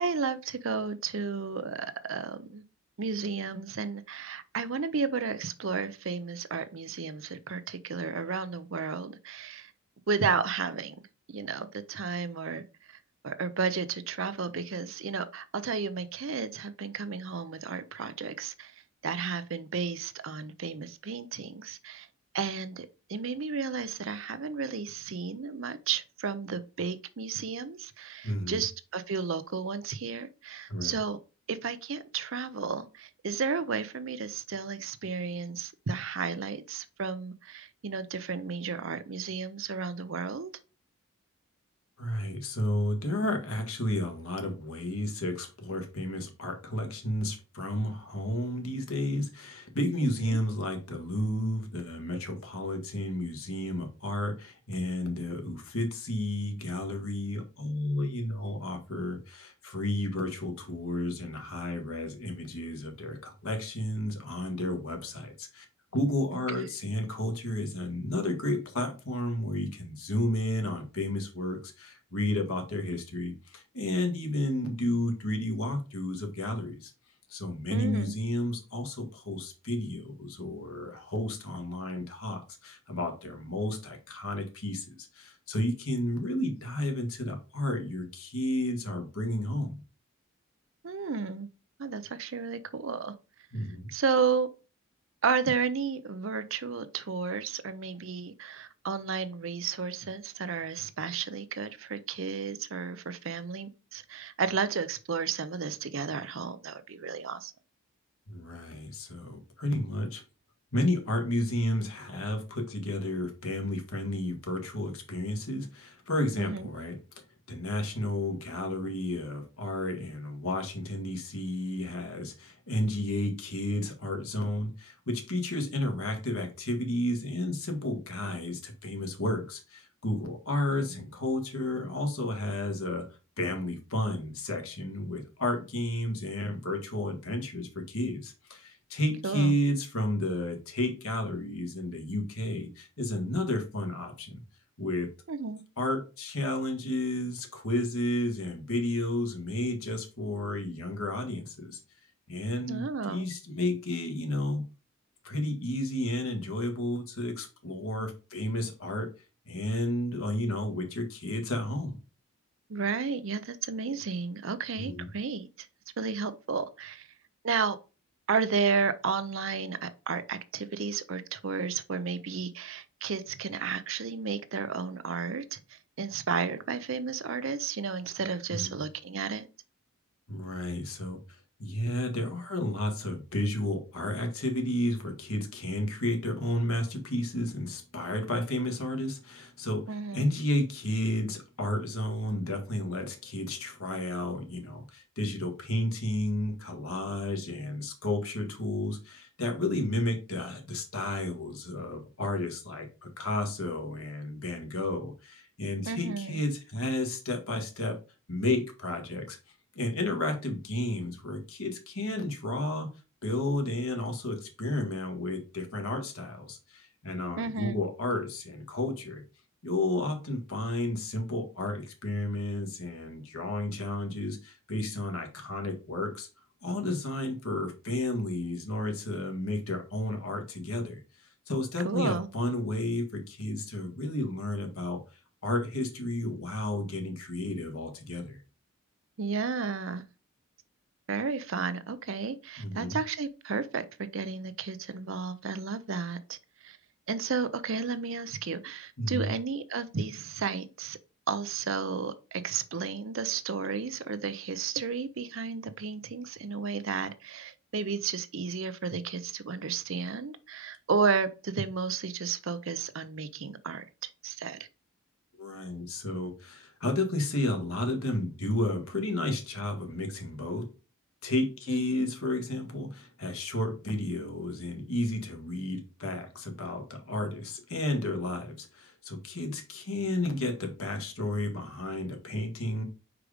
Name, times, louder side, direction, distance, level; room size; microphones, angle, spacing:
voice 1, 0.0-2.6 3.0-9.7 10.1-11.0 11.3-13.0 13.2-18.7 19.0-22.1 22.3-31.2 31.5-40.5 50.0-50.4 66.3-66.4 77.7-78.2 90.8-91.5 91.8-93.1 93.9-94.5 95.2-107.5 116.4-116.7 130.7-130.8 139.2-139.5 145.3-145.6 152.7-153.3 162.7-165.7 166.0-167.1 167.4-167.8 168.3-179.5 189.9-190.3 205.9-206.4 217.4-217.8 231.8-232.3 239.2-240.0 241.1-246.4 246.6-246.8 247.1-251.0 251.3-264.6 271.7-272.1, right 5 dB, 65° right, 0.6 m, -32 dB
voice 2, 28.2-28.6 30.7-31.0 42.0-65.6 65.9-76.9 77.3-89.7 93.5-93.9 108.3-110.2 110.7-117.0 117.5-133.1 133.4-144.4 144.8-145.1 145.8-151.8 152.3-154.6 155.2-159.1 159.5-162.0 164.8-165.1 178.5-178.8 180.3-181.2 181.6-208.0 208.3-209.4 209.7-212.9 213.2-219.2 219.6-226.3 226.6-231.0 231.5-235.0 235.4-238.4 242.6-243.0 249.0-249.3 265.4-270.7 271.2-282.8, left 1 dB, 85° left, 1.7 m, -32 dB
5.0 x 4.7 x 5.0 m
head